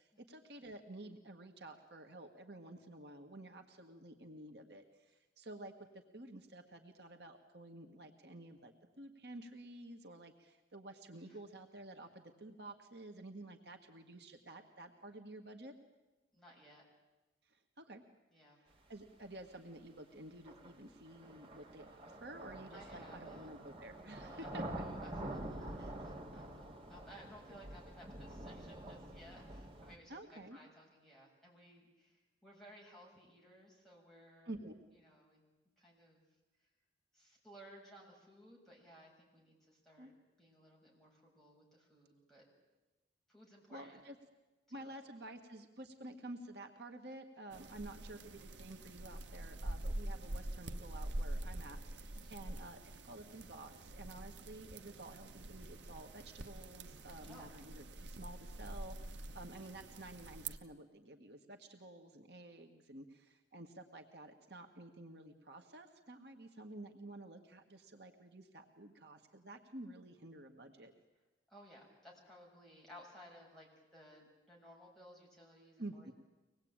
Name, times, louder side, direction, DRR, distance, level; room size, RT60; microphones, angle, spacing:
voice 1, 0.0-15.7 17.5-18.0 18.6-24.6 25.8-25.9 30.1-30.6 34.4-34.7 40.0-40.1 43.7-44.2 44.7-70.9 75.8-76.1, right 1 dB, 65° right, 4 dB, 1.8 m, -51 dB
voice 2, 16.3-16.8 18.3-18.6 22.7-23.5 24.1-34.5 35.0-35.4 35.8-36.2 37.1-40.1 40.4-42.5 43.3-44.0 44.8-45.0 52.1-52.3 57.2-57.5 71.5-76.1, equal, ahead, -4 dB, 6.5 m, -59 dB
sound 1, 19.4-19.5 20.4-30.0, right 1 dB, 30° right, 2.3 m, -47 dB
sound 2, 47.5-60.6, right 1 dB, 80° right, 1.0 m, -45 dB
25.0 x 19.5 x 9.0 m, 1.1 s
head